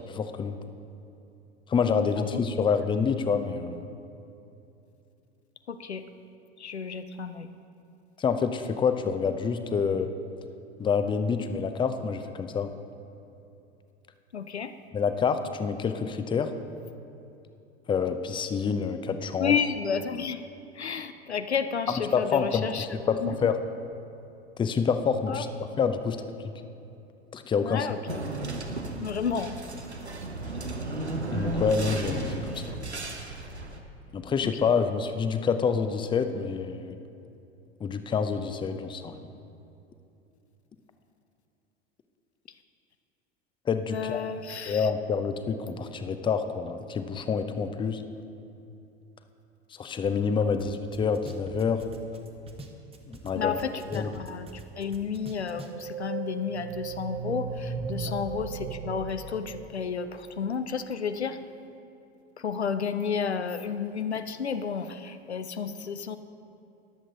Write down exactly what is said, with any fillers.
plus forte que nous. Après, moi, j'ai regardé Ah vite fait bon? sur Airbnb, tu vois, mais euh, Ok, je jetterai un œil. tu sais, en fait, tu fais quoi? Tu regardes juste euh, dans Airbnb, tu mets la carte. Moi, j'ai fait comme ça. Ok. Tu mets la carte, tu mets quelques critères, euh, piscine, quatre chambres. Oui, bah t'inquiète, t'inquiète, hein, Ah, je mais sais tu faire des t'apprends comme tu recherches. sais pas trop faire. T'es super forte, mais tu sais pas faire, du coup, je t'explique. Un truc qui a aucun Ouais, sens. ok. Vraiment. Donc, ouais, moi, j'ai fait comme ça. Après, je sais Ok. pas, je me suis dit du quatorze au dix-sept, mais... ou du quinze au dix-sept, j'en sais rien. Peut-être du quinze, Euh, et là, on perd le truc, on partirait tard, quoi. Avec les bouchons et tout en plus. On sortirait minimum à dix-huit heures, dix-neuf heures. On arrive à Bah, en fait, tu vingt heures. as, tu payes une nuit, euh, c'est quand même des nuits à deux cents euros. deux cents euros, c'est tu vas au resto, tu payes euh, pour tout le monde. Tu vois ce que je veux dire? Pour euh, gagner euh, une, une matinée. Bon, euh, si on, se- si on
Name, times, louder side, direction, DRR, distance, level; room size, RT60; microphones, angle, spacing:
voice 1, 0.1-0.6 1.7-3.8 8.2-10.1 10.8-12.7 14.9-16.5 17.9-19.6 22.1-23.6 24.6-25.5 25.8-26.2 27.3-27.9 31.3-32.8 34.1-37.0 37.8-39.3 43.7-44.3 44.7-48.0 49.8-51.8 53.1-53.6 53.9-54.1 58.0-58.1, left 6 dB, 15° left, 9 dB, 0.6 m, -27 dB
voice 2, 5.7-6.0 6.6-7.5 14.3-14.7 19.4-20.4 20.7-22.9 23.2-23.5 25.2-25.4 27.6-28.2 29.0-29.6 34.4-34.7 43.9-44.9 53.4-61.4 62.4-66.2, left 6 dB, 85° left, 10 dB, 0.6 m, -32 dB
sound 1, 28.1-33.8, right 2 dB, 85° right, 0.9 m, -34 dB
sound 2, 50.6-50.7 50.9-53.3 53.6-55.8, right 4 dB, 15° right, 1.1 m, -45 dB
sound 3, 55.6-60.2, right 5 dB, 35° right, 0.9 m, -36 dB
22.0 x 7.7 x 3.9 m, 2.8 s
figure-of-eight pair, 75°, 32 cm